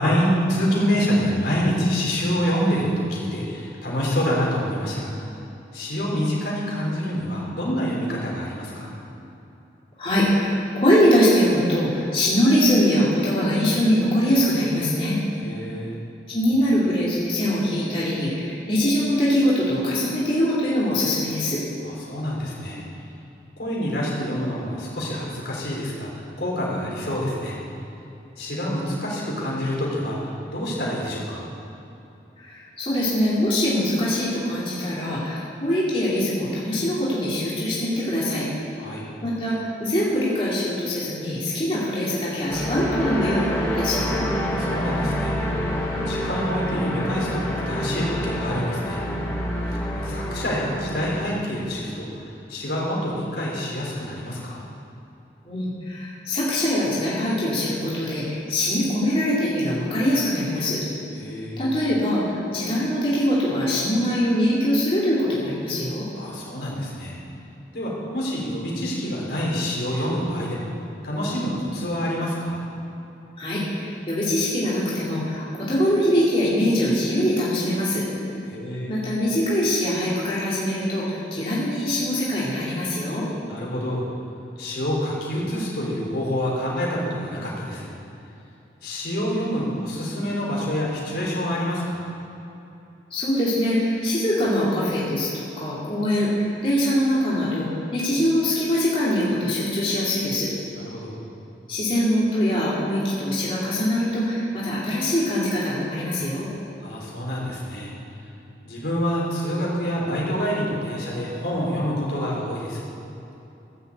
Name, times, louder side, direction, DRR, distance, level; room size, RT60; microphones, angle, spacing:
voice 1, 0.0-5.1 5.7-9.0 15.3-15.9 21.8-22.8 23.6-27.6 28.4-31.4 38.8-39.0 44.5-45.4 46.0-49.0 49.7-54.7 61.1-61.7 66.1-67.2 67.7-70.7 71.0-72.6 78.5-79.1 83.4-84.1 84.6-87.9 88.8-92.1 100.8-101.2 106.8-107.9 108.6-112.8, equal, 70° left, -4 dB, 3.9 m, -27 dB
voice 2, 10.0-15.2 16.3-21.6 32.4-38.5 39.2-44.2 55.4-60.8 61.6-66.1 73.4-78.0 78.9-83.3 93.1-100.5 101.7-106.5, equal, 30° left, -8 dB, 2.7 m, -23 dB
sound 1, 42.5-51.3, equal, 15° left, 2.7 m, -27 dB
15.0 x 8.0 x 8.2 m, 2.9 s
head